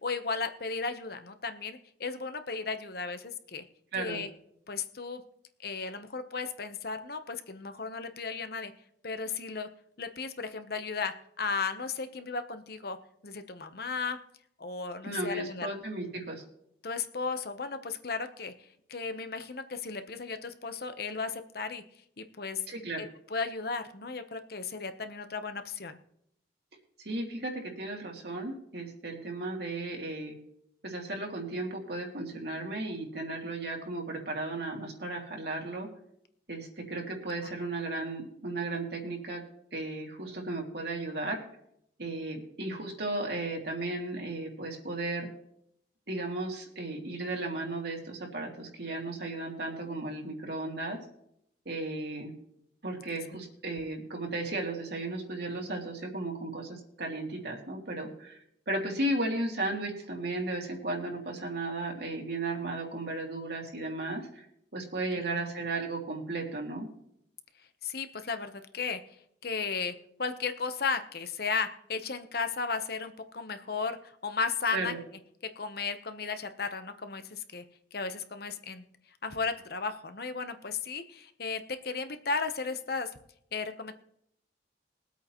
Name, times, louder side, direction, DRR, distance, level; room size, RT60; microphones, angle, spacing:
voice 1, 0.0-3.6 4.0-4.3 4.7-5.2 5.6-8.7 9.0-9.7 10.0-13.0 13.2-14.2 14.6-15.8 16.8-18.5 18.9-21.8 22.2-22.6 23.0-25.9 37.4-37.5 65.1-65.5 67.8-69.0 69.4-69.9 70.2-74.9 75.6-77.6 77.9-78.8 79.2-83.1 83.5-83.9, left 4 dB, 55° left, 9 dB, 1.0 m, -35 dB
voice 2, 3.9-4.2 15.0-16.4 22.7-23.0 27.0-30.3 30.8-35.9 36.5-39.4 39.7-41.4 42.0-45.3 46.1-51.0 51.7-52.3 52.8-58.4 58.7-64.4 64.7-66.9 74.7-75.0, right 2 dB, 60° right, 0 dB, 2.5 m, -35 dB
22.0 x 8.3 x 3.1 m, 0.73 s
head